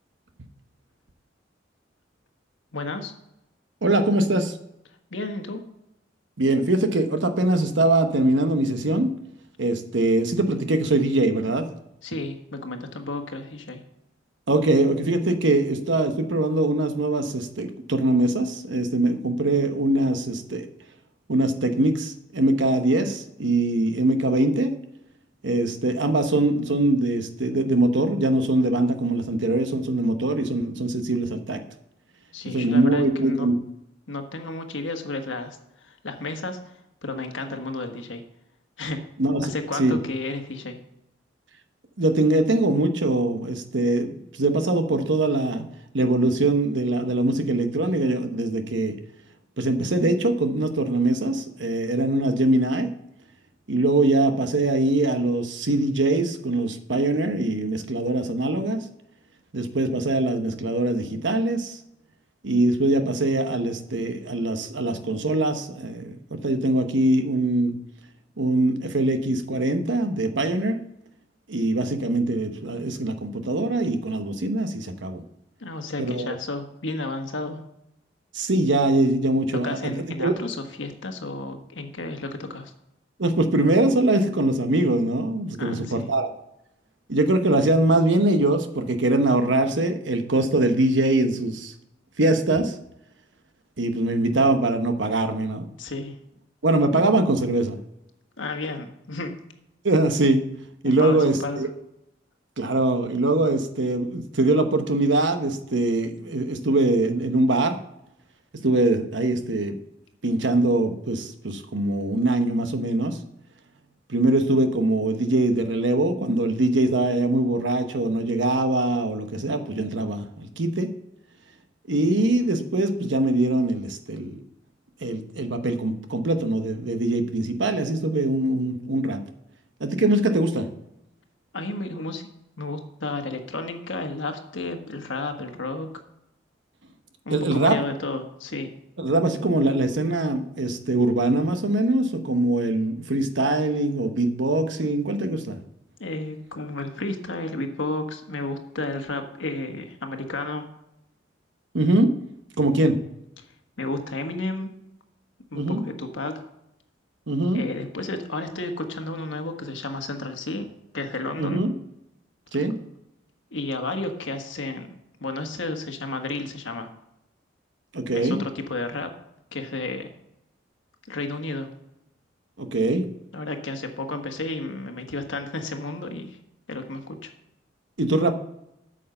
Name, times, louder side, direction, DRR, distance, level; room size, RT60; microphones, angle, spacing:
voice 1, 2.7-3.1 5.1-5.6 12.0-13.8 32.3-33.5 34.1-35.6 35.8-36.6 37.0-38.2 38.8-39.0 39.4-40.8 75.6-77.6 79.6-82.7 85.6-86.1 95.8-96.1 98.4-99.3 100.8-101.6 131.5-132.2 132.6-135.9 137.2-138.7 146.0-150.6 153.8-154.7 155.5-156.4 157.5-160.7 160.9-161.6 163.5-164.9 165.2-166.9 168.1-169.1 169.5-170.1 171.1-171.7 173.3-176.4 176.7-177.3, left 2 dB, 85° left, 5 dB, 1.4 m, -32 dB
voice 2, 3.8-4.5 6.4-9.1 9.6-11.7 14.5-20.7 21.3-24.8 25.4-31.6 32.5-33.6 39.2-39.5 39.8-40.0 42.0-45.7 45.9-49.0 49.6-52.9 53.7-58.8 59.5-61.8 62.4-67.7 68.4-70.8 71.5-75.2 76.0-76.3 78.3-79.9 80.2-80.3 83.2-86.3 87.1-91.7 92.2-92.8 93.8-95.7 96.6-97.8 99.8-100.4 100.8-101.7 102.6-107.8 108.6-109.8 110.2-113.2 114.1-120.9 121.9-124.4 125.0-129.2 129.8-130.7 137.3-137.8 139.0-145.6 151.7-152.1 152.6-153.0 155.5-155.8 157.3-157.6 161.4-161.7 162.5-162.8 167.9-168.4 172.6-173.1 178.0-178.4, right 2 dB, 70° right, 7 dB, 1.1 m, -22 dB
8.8 x 6.4 x 6.6 m, 0.83 s
head